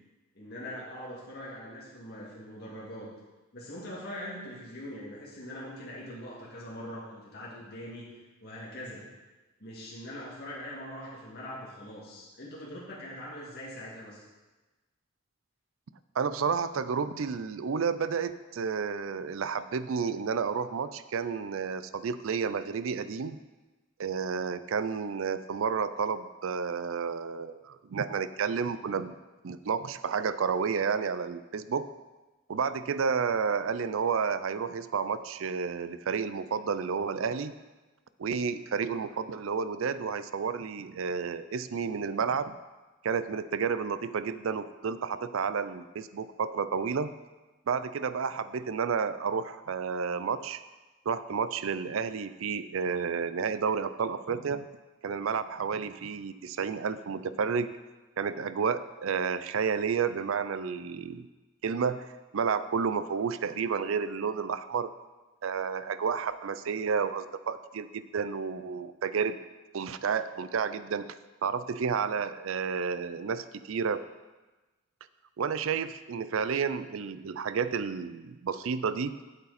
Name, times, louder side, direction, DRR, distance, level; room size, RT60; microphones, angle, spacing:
voice 1, 0.3-3.1 3.5-9.1 9.6-14.2, left 1 dB, 50° left, -6 dB, 2.0 m, -42 dB
voice 2, 16.2-23.4 24.0-29.2 29.4-31.9 32.5-37.5 38.2-42.6 43.0-47.1 47.7-50.6 51.1-54.7 55.0-57.8 58.2-61.3 61.6-62.1 62.3-64.9 65.4-69.4 69.7-71.2 71.4-74.0 75.4-79.1, right 6 dB, 75° right, 13 dB, 0.4 m, -31 dB
8.2 x 8.0 x 4.1 m, 1.2 s
head